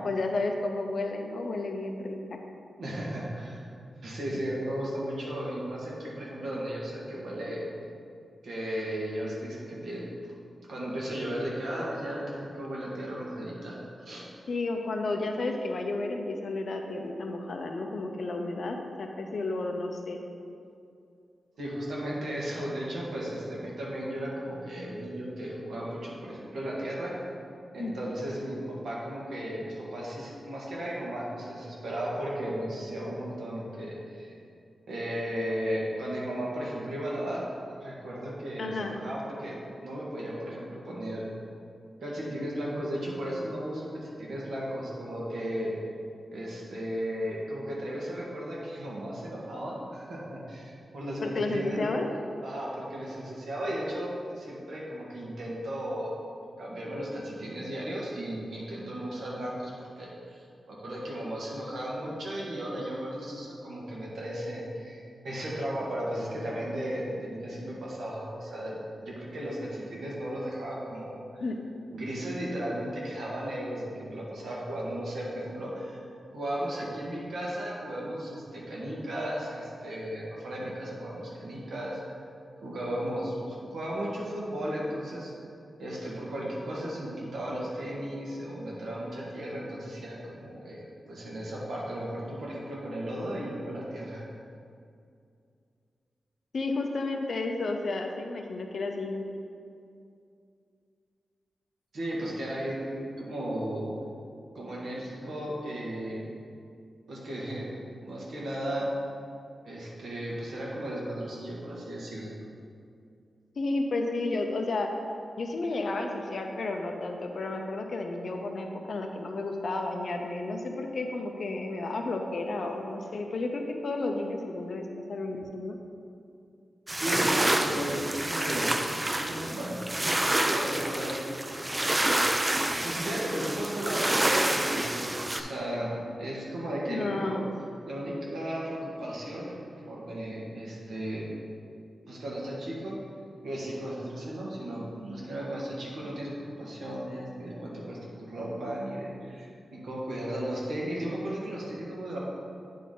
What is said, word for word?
Pues ya sabes cómo huele, ¿no? Huele bien rica. Sí, sí, a mí me gusta mucho y más aquí, por ejemplo, donde yo soy, que huele, que ya ves que dicen que pie- cuando empieza a llover de que, ah, pues ya qué rico huele a tierra mojadita. Sí, o cuando ya sabes que va a llover, empieza a oler a tierrita mojada, ¿no? Como que la humedad saca ese olor, no sé. Sí, justamente eso. De hecho, pues este, a mí también yo era como que un niño que jugaba mucho, por ejemplo, en la tierra. Entonces mi papá como que, mis papás sí, más que nada mi mamá, ¿no? Se desesperaba porque me ensuciaba un montón o que eh, cuando mi mamá, por ejemplo, iba a lavar, recuerdo que se Ajá. enojaba porque no me podía, por ejemplo, poner calcetines blancos. De hecho, por eso no uso calcetines blancos, como que, este, como que traigo ese recuerdo de que mi mamá se enojaba por los ¿Porque los calcetines, ensuciabas? ajá, porque les ensuciaba y de hecho siempre como que intento cambiarme los calcetines diarios y intento no usar blancos porque me acuerdo que mi mamá se enojaba mucho y ahora yo verlos uso como que me trae ese, ese trauma, pero pues es que también de, de niño sí me pasaba, o sea, yo creo que los calcetines no los dejaba como grises, literalmente quedaban negros de que me la pasaba jugando, no sé, por ejemplo, jugábamos aquí en mi casa, jugamos este, canicas, este, afuera de mi casa jugábamos canicas, jugábamos, pues, jugaba mucho fútbol, entonces, este, por cualquier cosa se me pintaba los tenis o me entraba mucha tierra, entonces sí era como, eh, pues en esa parte, a lo mejor tú, por ejemplo, con el lodo y yo con la tierra. Sí, justamente eso, o sea, sí me imagino que era así. Sí, pues que era bien como, como enérgico, que, pues que más que nada, este, pues era como desmadrosillo, por así decirlo. Sí, pues sí, yo, o sea, yo sí me llegaba a ensuciar, pero no tanto, pero me acuerdo que de niña hubo una época en la que no me gustaba bañarme, no sé por qué, como que me daba flojera o no sé, pues yo creo que todos los niños alguna vez pasaron eso, ¿no? Sí, de hecho, eh, dicen que es como para que se pues sí, por eso uno la bañera, porque, o sea, es como de que lo único, No, la única preocupación conforme, este, pues cuando estás chico, iba a decir cuando estás creciendo, sino más que nada cuando estás chico no tienes preocupaciones ni de cuánto cuesta tu ropa, ni de ni cómo cuidar los tenis. Yo me acuerdo que los tenis no me duraban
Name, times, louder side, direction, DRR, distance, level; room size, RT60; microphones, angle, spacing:
voice 1, 0.0-2.4 4.3-4.4 14.5-20.2 27.8-28.0 38.6-38.9 51.2-52.1 71.4-71.6 96.5-99.3 113.6-114.9 115.4-125.8 136.9-137.5, left 2 dB, 50° left, 3 dB, 0.6 m, -32 dB
voice 2, 2.8-3.6 4.0-7.6 8.4-10.0 10.7-13.8 14.0-14.3 21.6-27.1 27.7-34.3 34.9-37.5 37.8-41.2 42.0-45.7 46.3-51.9 52.4-56.2 56.6-71.4 71.9-76.0 76.3-82.0 82.6-85.3 85.8-94.2 101.9-103.9 104.5-106.3 107.1-107.7 108.0-108.9 109.6-112.3 127.0-129.8 130.3-132.2 132.8-135.9 136.2-137.4 137.9-141.3 142.1-143.0 143.4-146.3 146.6-152.2, right 1 dB, 85° right, -5 dB, 1.5 m, -35 dB
sound 1, 126.9-135.4, right 1 dB, 15° right, 0.3 m, -28 dB
9.2 x 3.9 x 3.9 m, 2.4 s
wide cardioid pair, 170°, 0 cm